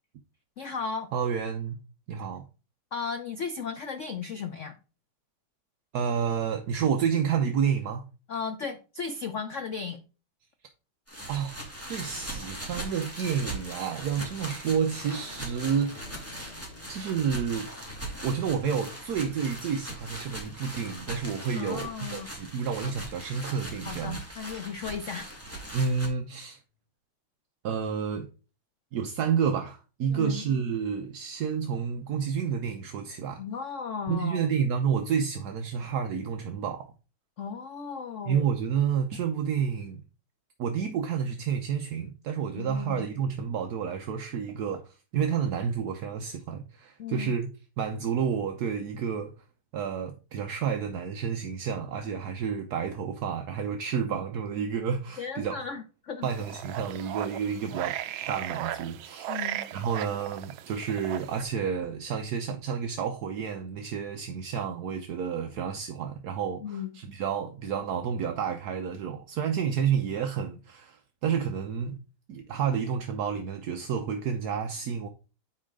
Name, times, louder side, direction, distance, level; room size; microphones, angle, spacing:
voice 1, 0.6-1.1 2.9-4.8 8.3-10.0 21.5-22.3 23.8-25.3 30.1-30.4 33.4-34.5 37.4-38.5 42.5-43.1 47.0-47.4 55.2-56.3 59.3-59.6 66.6-67.0, left 6 dB, 75° left, 0.6 m, -35 dB
voice 2, 1.1-1.8 2.1-2.4 5.9-8.1 11.3-11.6 11.9-16.2 16.9-17.7 18.2-24.2 25.7-26.6 27.6-28.3 28.9-33.4 34.1-36.9 38.2-40.0 40.6-47.5 47.8-49.3 49.7-55.6 56.2-58.0 58.3-72.0 72.3-75.1, right 7 dB, 65° right, 1.1 m, -30 dB
sound 1, 11.1-26.1, right 1 dB, 5° left, 2.3 m, -40 dB
sound 2, 14.8-23.7 24.1-24.3 26.3-26.4, left 4 dB, 40° left, 1.0 m, -54 dB
sound 3, 56.2-61.4, right 12 dB, 80° right, 1.5 m, -37 dB
8.7 x 5.0 x 3.6 m
omnidirectional pair, 2.3 m